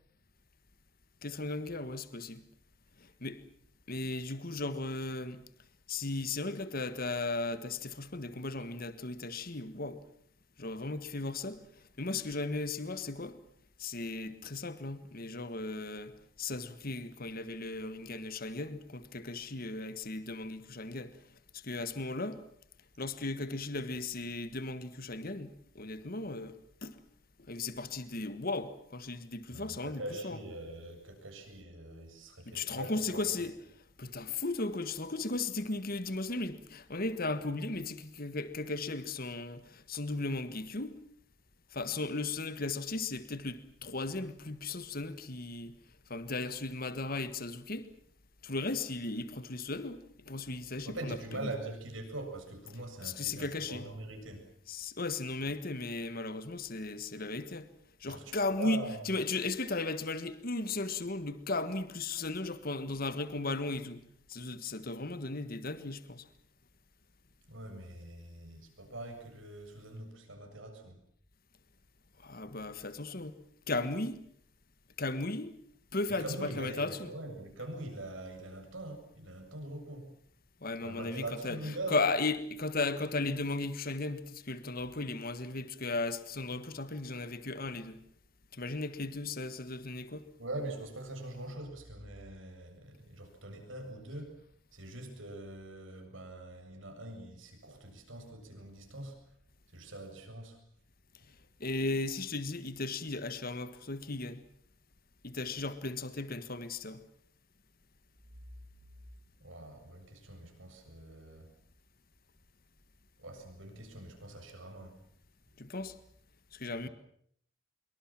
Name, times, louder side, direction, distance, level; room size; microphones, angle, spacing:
voice 1, 1.2-2.4 3.0-3.4 3.9-5.4 5.9-10.0 10.6-11.6 12.0-13.4 13.8-21.2 21.5-22.4 23.0-27.0 27.4-30.4 32.4-33.6 34.0-41.0 41.7-45.7 46.1-47.9 48.4-51.5 53.0-53.9 54.7-57.7 58.0-64.0 64.3-66.2 72.2-73.4 73.7-74.2 75.0-75.5 75.9-77.1 80.6-88.0 88.5-90.3 101.6-104.4 105.2-107.0 115.6-116.0 116.5-116.9, left 3 dB, 45° left, 1.6 m, -36 dB
voice 2, 29.5-33.4 50.7-54.5 58.1-59.0 67.5-71.0 76.1-80.1 80.8-82.0 90.4-94.4 94.7-99.2 99.7-100.6 109.4-111.5 113.2-115.0, right 1 dB, 70° right, 7.4 m, -43 dB
25.5 x 23.5 x 7.5 m
head